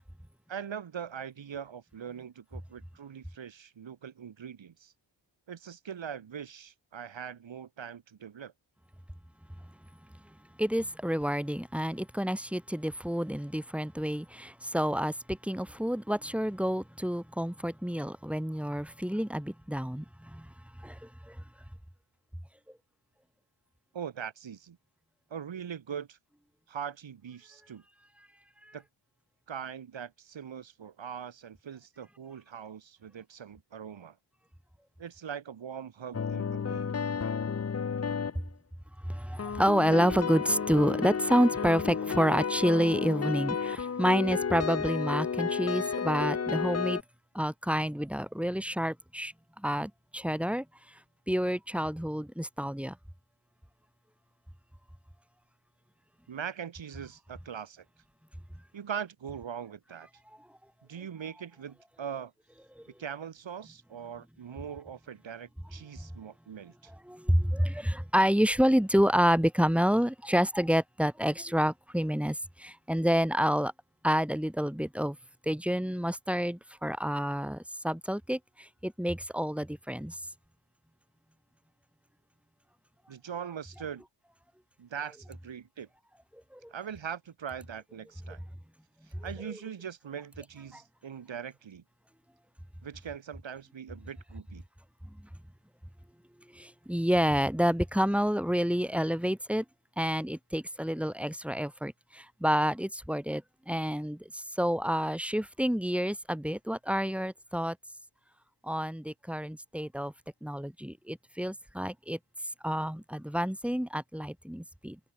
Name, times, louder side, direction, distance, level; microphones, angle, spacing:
voice 1, 0.5-4.9 5.5-8.5 23.9-24.8 25.3-26.2 26.7-27.8 28.7-28.8 29.5-34.2 35.0-36.9 56.3-57.8 58.7-60.1 60.9-62.3 63.0-66.9 83.1-84.0 84.8-85.9 86.7-88.4 89.2-91.8 92.8-94.6, right 8 dB, 75° right, 4.9 m, -41 dB
voice 2, 10.6-21.4 28.6-28.8 39.0-47.0 47.3-50.6 51.3-53.0 62.8-62.9 66.0-66.1 67.0-73.7 74.0-75.2 75.4-80.2 86.5-86.7 89.1-89.6 96.5-99.6 100.0-107.8 108.6-110.1 110.4-112.2 112.6-115.0, equal, 5° right, 4.6 m, -29 dB
sound 1, 36.1-38.5 39.4-47.0, left 6 dB, 35° left, 0.9 m, -32 dB
cardioid pair, 85°, 46 cm